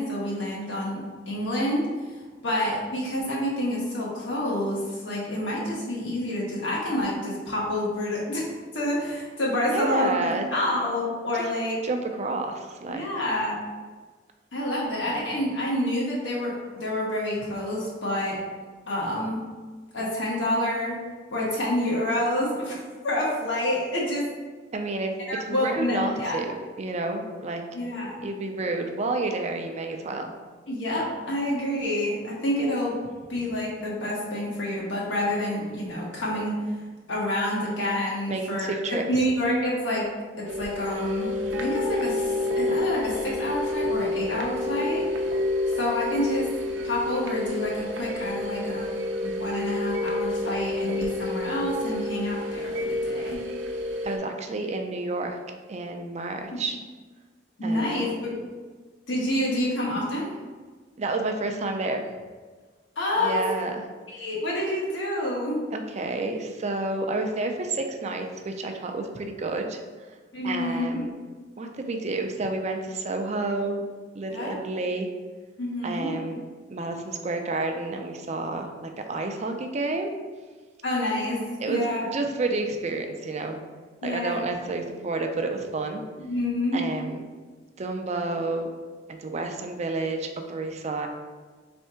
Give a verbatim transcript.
So we land on England, but because everything is so close, like, it might just be easier to I can, like, just pop over to to to Barcelona right Yeah, now or, just like jump across, like Yeah. I love that, and I knew that they were they were very close, but, um, a ten dollar or ten euros for a flight, it just I mean, it's it's rude not yeah. to, you know? Like, Yeah. you'd be rude. While you're there, you may as well. Yep, I agree. I think it'll be, like, the best bang for your buck rather than, you know, coming around again Making for two 'cause New trips. York, it's like it's like, um, I think it's like a s it's either like a six-hour flight or an eight-hour flight, so I can just pop over, do, like, a quick, uh, like, um, one and a half hour flight and be somewhere else and hang out there for the day. I was actually in New York in March. Nice. Um W did you do you come often? That was my first time there. Oh, Yeah. sweet. What did you do? Okay, so I was there for six nights, which I thought was pretty good. Um, Mhm. what did we do? So we went to Soho, Little Yep. Italy, Mhm. um, Madison Square Garden, and we saw, like, a ice hockey game. Oh, nice. It was Yeah. just for the experience, you know? Like, I don't Yes. necessarily support it, but it was fun. Mhm. Um, Dumbo, went to Western Village, Upper East Side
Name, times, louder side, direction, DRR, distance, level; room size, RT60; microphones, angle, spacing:
voice 1, 0.0-2.2 2.4-8.5 8.7-11.8 12.9-13.6 14.5-18.4 18.9-19.4 19.9-21.0 21.3-22.8 23.0-24.3 25.3-26.4 27.7-28.2 30.7-33.0 33.3-36.7 37.1-38.7 39.1-45.1 45.7-46.5 46.8-53.4 56.5-56.6 57.6-58.3 59.1-60.3 63.0-63.5 64.1-65.6 70.3-71.0 74.3-74.5 75.6-76.1 80.8-82.0 84.0-84.4 86.2-86.8, left 1 dB, 85° left, -4 dB, 1.3 m, -28 dB
voice 2, 9.7-10.5 11.8-13.1 24.7-25.1 25.5-27.6 28.2-30.3 38.3-39.1 54.0-55.4 55.7-56.8 57.6-58.2 61.0-62.0 63.2-63.8 65.7-69.8 70.4-71.1 71.6-73.8 74.1-75.1 75.8-76.4 76.7-80.1 81.6-83.6 84.0-86.0 86.7-87.2 87.8-88.7 89.1-91.1, right 2 dB, 40° right, 4 dB, 0.5 m, -30 dB
sound 1, 40.4-54.2, left 2 dB, 85° right, 0.6 m, -29 dB
3.6 x 3.4 x 4.3 m, 1.4 s
head